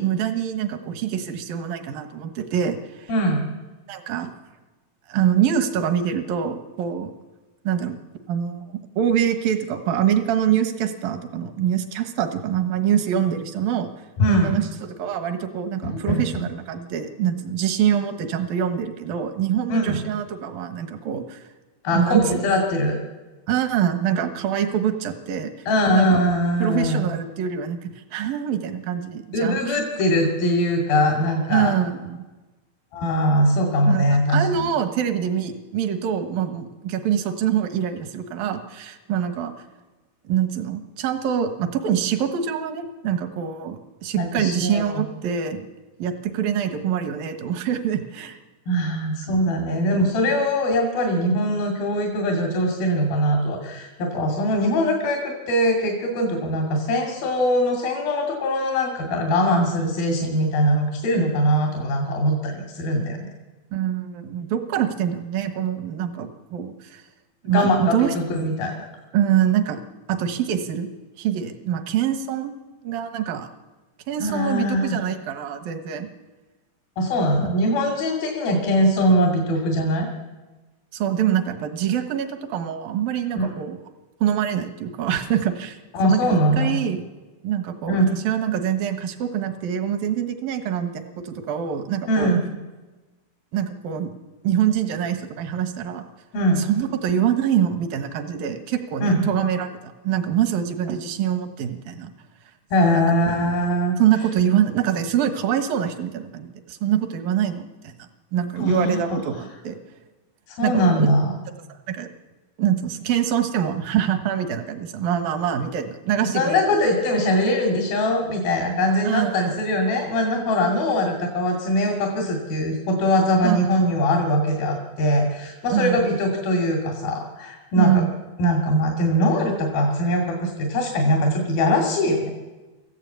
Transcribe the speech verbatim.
無駄になんかこう卑下する必要もないかなと思ってて、うん、なんかあのニュースとか見てるとこうなんだろうあの欧米系とか、まあ、アメリカのニュースキャスターとかのニュースキャスターというかな、まあ、ニュース読んでる人の女の人とかは割とこうなんかプロフェッショナルな感じでなんつうの自信を持ってちゃんと読んでるけど、日本の女子アナとかはなんかこう、うん、あこうらってるあなんか可愛いこぶっちゃってなんかプロフェッショナルっていうよりはなんかはぁみたいな感じじゃん。うぐぐってるっていうかなんか、うんああそうかもね。ああいうのをテレビで 見, 見ると、まあ、逆にそっちの方がイライラするから、まあなんかなんつうのちゃんと、まあ、特に仕事上はねなんかこうしっかり自信を持ってやってくれないと困るよねと思うよね。ああそうだね。でもそれをやっぱり日本の教育が助長してるのかなとは。やっぱその日本の教育って結局のとこなんか戦争の戦後のところのなんかから我慢する精神みたいなのが来てるのかなとなんか思ったりするんだよね。うんどっから来てんだろうねこのなんかこう我慢が美徳みたいな。うんなんかあと卑下する卑下まあ謙遜がなんか謙遜の美徳じゃないから全然。あそうなの。日本人的には謙遜は美徳じゃない？そうでもなんかやっぱ自虐ネタとかもあんまりなんかこう好まれないっていうかなんかその一回なんかこう、うん、私はなんか全然賢くなくて英語も全然できないからみたいなこととかをなんかこう、うん、なんかこう日本人じゃない人とかに話したら、うん、そんなこと言わないのみたいな感じで結構ね咎められた。なんかまずは自分で自信を持ってみたいな。なんかそんなこと言わないなんかねすごいかわいそうな人みたいな感じでそんなこと言わないのみたいななんか言われたことがあってそうなんだなんかなんつうの謙遜してもはははみたいな感じでさまあまあまあみたいな流してくれるそんなこと言っても喋れるんでしょみたいな感じになったりするよね、うんまあ、ほらノーアルタカは爪を隠すっていうことわざが日本にはあるわけであって、まあ、それが美徳というかさなんか、うん、なんかまあでもノーアルタカは爪を隠すって確かになんかちょっとやらしいよね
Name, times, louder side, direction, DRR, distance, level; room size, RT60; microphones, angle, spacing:
voice 1, 0.0-3.1 3.9-4.3 5.1-7.1 7.6-8.0 8.3-13.9 14.3-21.4 21.9-22.4 23.5-25.5 25.9-26.2 26.6-29.8 31.5-32.3 33.9-39.5 40.3-45.7 46.0-48.4 63.7-67.0 67.4-68.1 69.1-69.8 70.1-70.9 71.2-72.5 72.8-73.5 74.1-76.1 80.9-83.8 84.2-85.8 86.0-87.0 87.4-92.4 93.5-94.1 94.4-96.0 96.6-102.1 102.9-103.1 104.0-109.8 110.6-111.1 111.9-112.1 112.6-116.6 119.0-119.5 123.4-123.6 125.7-126.0 127.8-128.1, right 9 dB, 80° right, 7 dB, 3.1 m, -24 dB
voice 2, 3.1-3.4 14.2-14.5 15.8-16.5 19.7-20.0 21.8-23.0 25.7-27.1 29.3-31.7 32.9-34.7 44.2-45.0 48.7-63.3 67.5-68.9 74.2-75.0 77.0-80.1 83.4-83.5 85.9-86.8 87.9-88.2 92.1-92.4 96.3-96.6 99.0-99.2 102.7-103.9 108.6-109.2 110.5-111.3 116.3-127.9 128.4-132.3, equal, 80° left, 1 dB, 4.3 m, -21 dB
27.5 x 15.0 x 8.4 m, 1.2 s
omnidirectional pair, 4.1 m